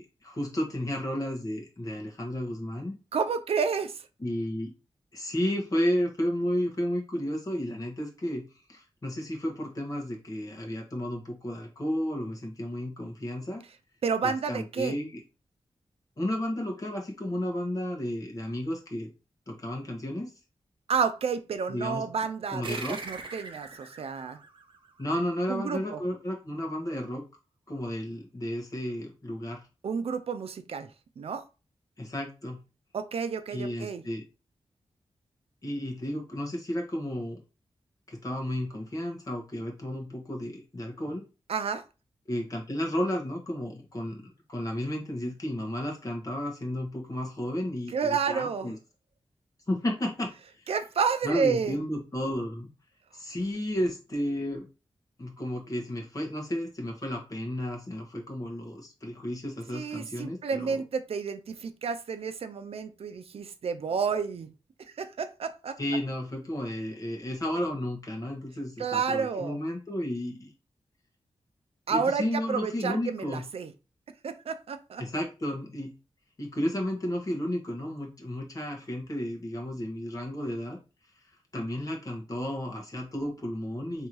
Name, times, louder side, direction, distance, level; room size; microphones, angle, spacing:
voice 1, 0.0-2.9 4.2-4.7 5.1-13.6 14.2-15.2 16.2-19.1 19.5-20.3 21.7-22.0 22.5-23.1 25.0-27.2 27.7-29.6 32.0-32.6 33.5-34.2 35.6-37.4 38.1-41.2 42.3-48.8 49.7-50.7 51.2-52.7 53.1-54.7 55.2-60.8 65.8-70.5 71.9-73.4 75.0-75.9 76.4-80.8 81.5-84.1, left 1 dB, 35° left, 1.5 m, -32 dB
voice 2, 3.1-4.0 14.0-14.9 20.9-24.4 25.5-26.0 29.8-30.9 31.2-31.4 32.9-34.0 41.5-41.8 47.9-48.7 50.7-51.8 59.7-64.5 65.0-65.8 68.8-69.6 71.9-73.7 74.2-75.0, right 6 dB, 75° right, 0.6 m, -30 dB
sound 1, 22.6-25.6, right 3 dB, 55° right, 0.9 m, -42 dB
3.5 x 2.8 x 4.7 m
wide cardioid pair, 115°, 10 cm